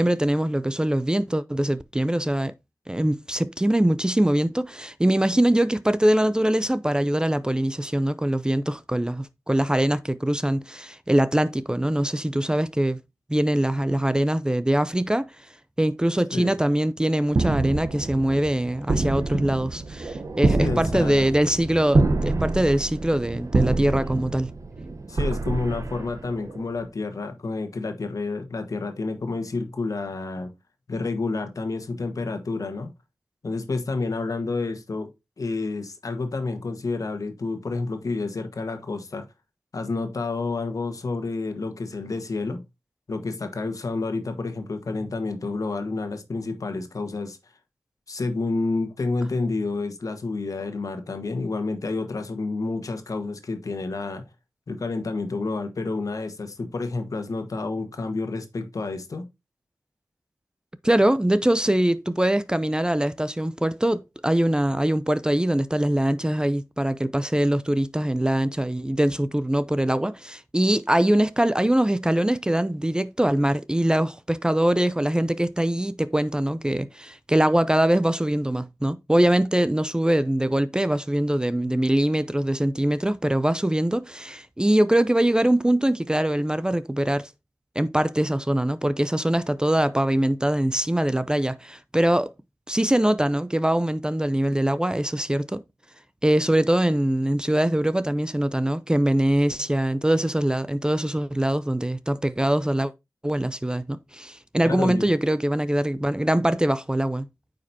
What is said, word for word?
septiembre tenemos lo que son los vientos de septiembre, o sea, en septiembre hay muchísimo viento y me imagino yo que es parte de la naturaleza para ayudar a la polinización, ¿no? Con los vientos, con las, con las arenas que cruzan el Atlántico, ¿no? No sé si tú sabes que vienen las, las arenas de, de África e incluso China Sí, también tiene mucha arena que se mueve hacia otros lados. Es, sí, es parte de- exacto. del ciclo, es parte del ciclo de, de la Tierra como tal. Sí, es como una forma también como la Tierra, con el que la Tierra, la Tierra tiene como de circular, de regular también su temperatura, ¿no? Entonces, pues también hablando de esto, es algo también considerable. Tú, por ejemplo, que vives cerca de la costa, ¿has notado algo sobre lo que es el deshielo? Lo que está causando ahorita, por ejemplo, el calentamiento global, una de las principales causas, según tengo entendido, es la subida del mar también. Igualmente hay otras muchas causas que tiene la, el calentamiento global, pero una de estas, ¿tú, por ejemplo, has notado un cambio respecto a esto? Claro, de hecho, si tú puedes caminar a la estación puerto, hay una, hay un puerto ahí donde están las lanchas ahí para que pasen los turistas en lancha y den su turno por el agua. Y hay un escal, hay unos escalones que dan directo al mar. Y los pescadores o la gente que está ahí te cuenta, ¿no? Que, que el agua cada vez va subiendo más, ¿no? Obviamente no sube de golpe, va subiendo de, de milímetros, de centímetros, pero va subiendo. Y yo creo que va a llegar un punto en que, claro, el mar va a recuperar en parte esa zona, ¿no? Porque esa zona está toda pavimentada encima de la playa, pero sí se nota, ¿no? Que va aumentando el nivel del agua, eso es cierto. Eh, sobre todo en, en ciudades de Europa también se nota, ¿no? Que en Venecia, en todos esos lados, en todos esos lados donde están pegados al agua en las ciudades, ¿no? En algún Claro, momento yo creo que van a quedar van- gran parte bajo el agua.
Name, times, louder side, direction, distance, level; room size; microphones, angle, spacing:
voice 1, 0.0-2.5 2.9-13.0 13.3-15.3 15.8-24.5 60.8-87.3 87.8-92.3 92.7-95.6 96.2-102.9 103.2-107.3, right 1 dB, 15° right, 0.5 m, -23 dB
sound 1, 17.3-26.6, right 2 dB, 55° right, 0.9 m, -26 dB
voice 2, 20.6-21.3 25.1-30.5 30.9-32.9 33.4-35.1 35.4-39.2 39.7-42.6 43.1-47.4 48.1-54.3 54.7-59.3 104.6-105.1, left 3 dB, 65° left, 1.4 m, -29 dB
9.0 x 5.2 x 2.7 m
cardioid pair, 45°, 6 cm